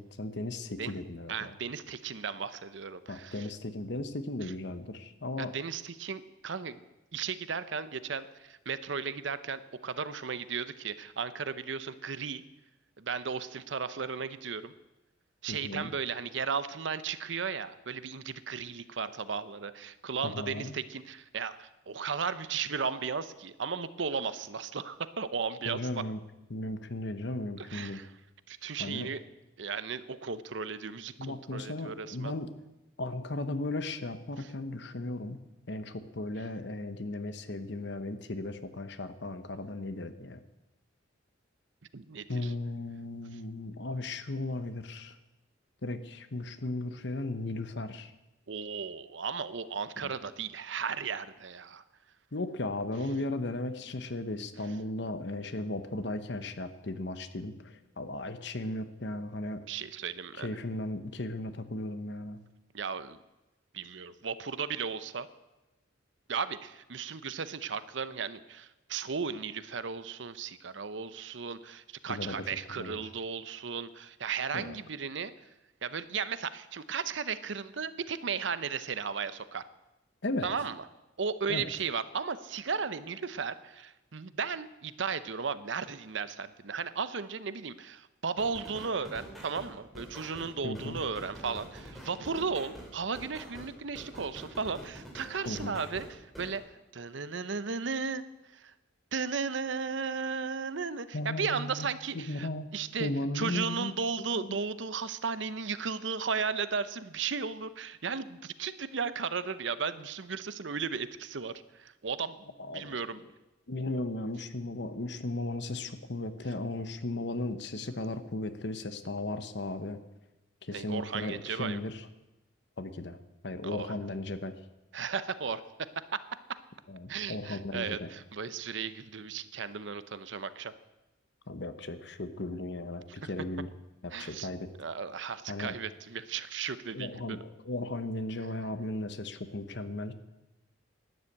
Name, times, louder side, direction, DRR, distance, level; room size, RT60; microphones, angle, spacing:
voice 1, 0.0-1.5 3.1-5.5 15.5-15.9 20.2-20.7 25.6-26.2 26.5-28.0 28.8-29.1 31.2-32.5 33.0-40.4 42.3-45.2 45.8-48.1 50.0-50.1 52.3-59.6 60.3-62.4 72.1-72.4 72.7-73.0 74.5-74.8 80.2-80.5 81.5-81.7 90.6-91.0 95.5-95.8 101.1-101.9 102.1-102.7 103.0-103.9 104.4-104.6 112.6-113.0 113.7-120.0 120.6-122.0 122.8-123.2 123.4-124.5 126.9-128.1 131.5-133.7 134.0-134.7 135.5-135.8 136.9-140.1, left 2 dB, 60° left, 11 dB, 1.0 m, -36 dB
voice 2, 1.3-3.5 5.4-6.8 7.1-12.4 13.0-14.7 15.4-26.0 27.6-28.1 28.5-29.2 29.6-32.3 34.4-34.5 41.9-42.5 43.3-43.4 48.5-51.8 59.7-60.5 62.7-63.2 63.7-65.3 66.3-75.3 75.8-79.6 80.4-80.8 81.2-96.6 96.9-98.2 98.5-98.7 99.1-113.2 120.7-121.8 123.6-123.9 124.9-125.6 126.1-126.2 127.1-130.7 133.2-133.3 134.1-134.5 134.8-137.4, right 5 dB, 70° right, 14 dB, 0.7 m, -35 dB
sound 1, 88.4-96.6, right 1 dB, ahead, 3.0 m, -46 dB
12.0 x 9.7 x 8.7 m, 1.0 s
head